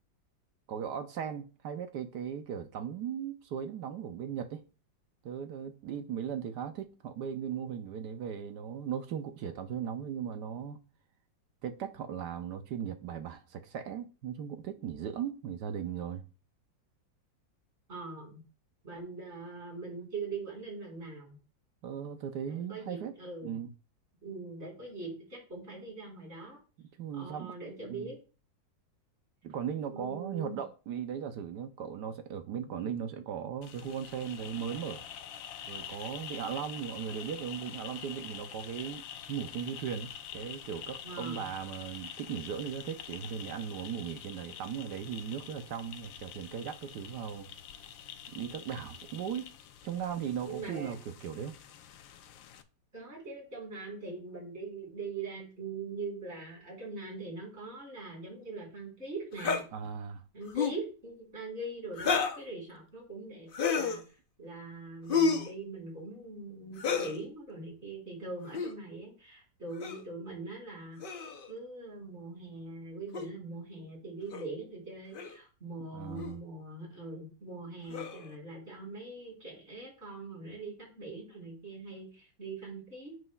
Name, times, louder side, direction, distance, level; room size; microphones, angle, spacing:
voice 1, 0.7-4.6 5.2-10.8 11.6-16.2 21.8-23.1 23.4-23.7 26.8-27.5 27.9-28.1 29.4-35.0 35.7-47.5 48.3-49.5 49.8-51.5 59.7-60.2 75.9-76.4, right 8 dB, 70° right, 1.2 m, -38 dB
voice 2, 17.9-18.4 18.8-21.4 22.4-23.6 24.2-26.6 27.1-28.2 29.9-30.6 41.0-41.5 50.5-51.0 52.9-59.6 60.3-63.5 63.7-71.0 71.5-83.1, right 3 dB, 35° right, 4.4 m, -42 dB
sound 1, 33.6-52.6, left 9 dB, 90° left, 1.4 m, -46 dB
slightscream-source, 59.4-59.6 60.5-60.8 62.0-62.4 63.5-64.0 65.1-65.5 66.8-67.2 68.5-68.7 69.8-70.0 71.0-71.5 73.1-73.3 74.3-74.4 75.1-75.4 76.2-76.3 77.9-78.3, left 5 dB, 65° left, 0.5 m, -30 dB
9.2 x 6.4 x 2.4 m
omnidirectional pair, 2.0 m